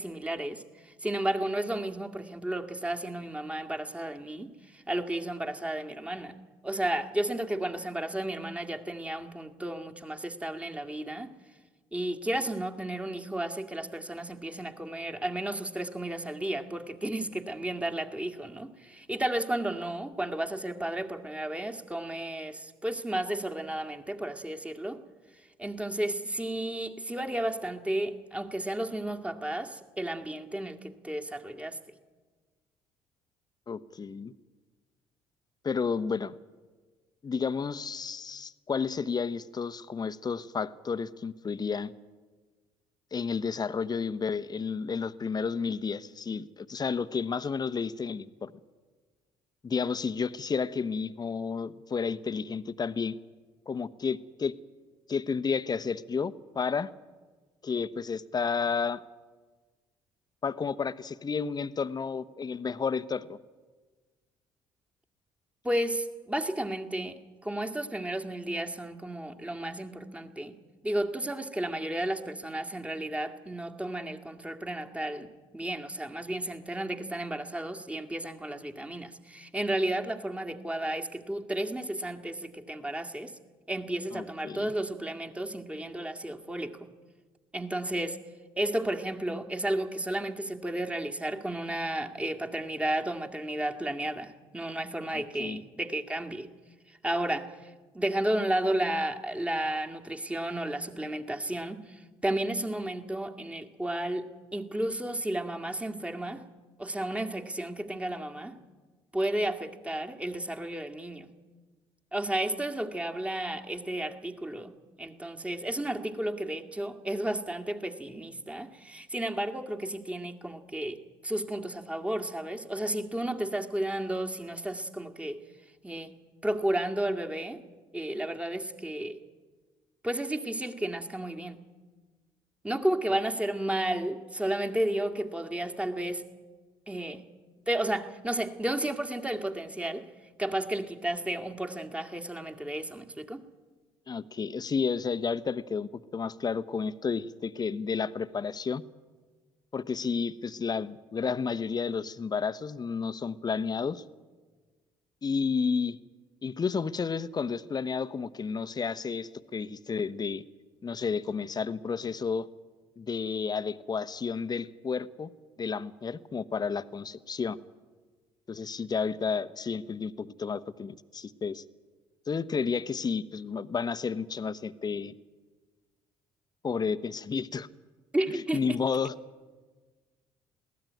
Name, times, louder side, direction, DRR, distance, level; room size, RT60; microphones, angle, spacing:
voice 1, 0.0-6.4 6.6-11.3 11.9-25.0 25.6-31.8 65.6-70.6 70.8-83.4 83.7-86.9 87.5-88.2 88.6-96.5 97.0-106.4 106.8-108.6 109.1-111.3 112.1-125.4 125.8-126.1 126.4-127.6 127.9-129.2 130.0-131.6 132.6-136.3 136.9-137.2 137.7-140.1 140.4-143.4 178.1-178.8, right 1 dB, 10° right, 4 dB, 2.1 m, -33 dB
voice 2, 33.7-34.3 35.6-36.4 37.2-41.9 43.1-48.5 49.6-53.2 53.7-54.5 55.1-56.9 57.6-59.0 60.4-63.4 84.1-84.7 95.1-95.6 133.1-133.2 144.1-148.8 149.7-154.0 155.2-156.0 156.4-160.4 160.8-162.5 163.0-165.3 165.6-167.6 168.5-171.6 172.3-175.1 176.6-177.7 178.3-179.1, left 5 dB, 30° left, 14 dB, 1.0 m, -31 dB
22.5 x 16.0 x 9.3 m, 1.4 s
hypercardioid pair, 50°, 13 cm